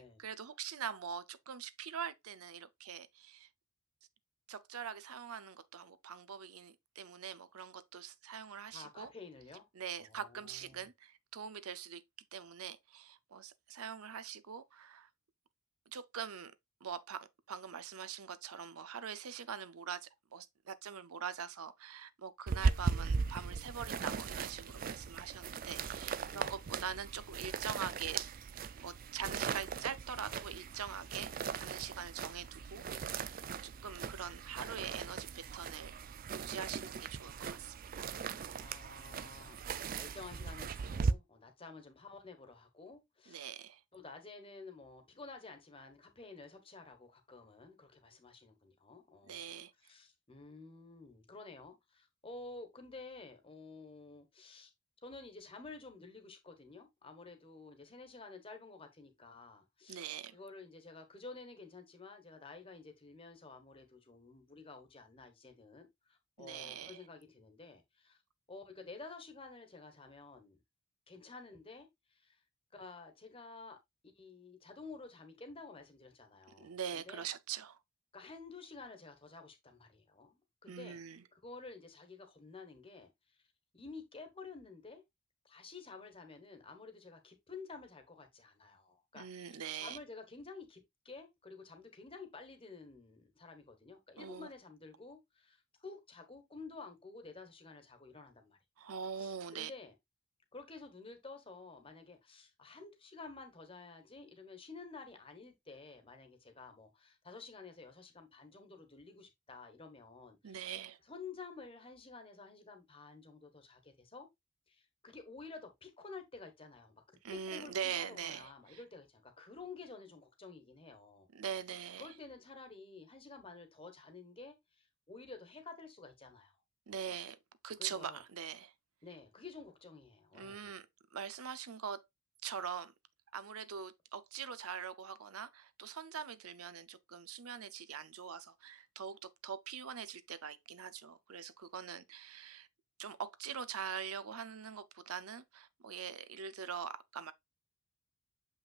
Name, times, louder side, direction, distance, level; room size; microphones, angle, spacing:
voice 1, 0.0-3.5 4.5-9.1 9.8-12.0 12.3-15.1 15.9-16.5 16.8-28.2 28.8-35.9 36.3-38.1 43.3-43.8 49.3-49.7 59.9-60.4 66.4-67.0 76.6-77.8 80.7-81.2 89.1-90.0 94.2-94.5 98.8-99.7 110.4-111.0 117.2-118.8 121.3-122.1 126.9-127.4 127.6-128.7 130.3-130.9 131.1-132.1 132.4-132.9 133.3-142.7 143.0-147.3, right 7 dB, 90° right, 0.6 m, -43 dB
voice 2, 8.7-9.7 10.0-10.9 26.3-26.6 38.6-43.5 43.9-49.4 49.8-54.7 55.0-60.1 60.3-68.2 68.5-70.6 71.1-72.4 72.7-73.8 74.0-77.3 78.1-81.0 81.4-83.4 83.7-85.0 85.4-98.6 99.2-99.9 100.5-110.8 111.1-114.3 114.7-117.0 117.3-121.3 122.0-126.6 127.8-128.2 129.0-130.7, left 4 dB, 25° left, 1.3 m, -52 dB
sound 1, 22.5-41.1, right 5 dB, 40° right, 0.3 m, -38 dB
7.1 x 5.6 x 2.4 m
head